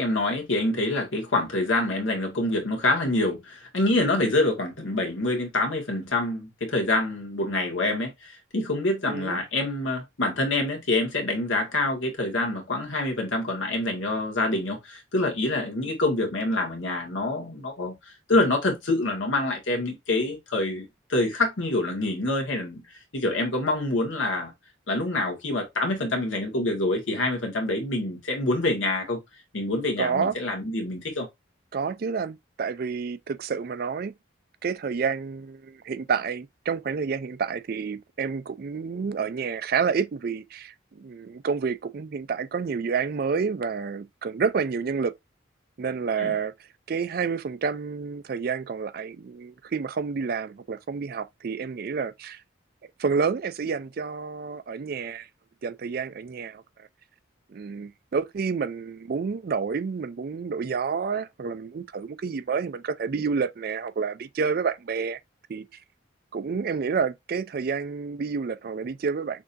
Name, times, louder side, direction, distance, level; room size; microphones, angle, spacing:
voice 1, 0.0-17.9 18.3-22.8 23.1-24.5 24.9-29.2 29.5-31.3 46.2-46.3, left 2 dB, 85° left, 1.5 m, -26 dB
voice 2, 9.1-9.4 30.0-30.3 31.7-34.1 34.6-45.1 45.8-46.5 46.9-52.4 53.0-55.3 55.6-56.9 57.5-65.2 65.5-65.8 66.3-69.4, right 5 dB, 50° right, 0.4 m, -29 dB
6.1 x 2.7 x 2.5 m
head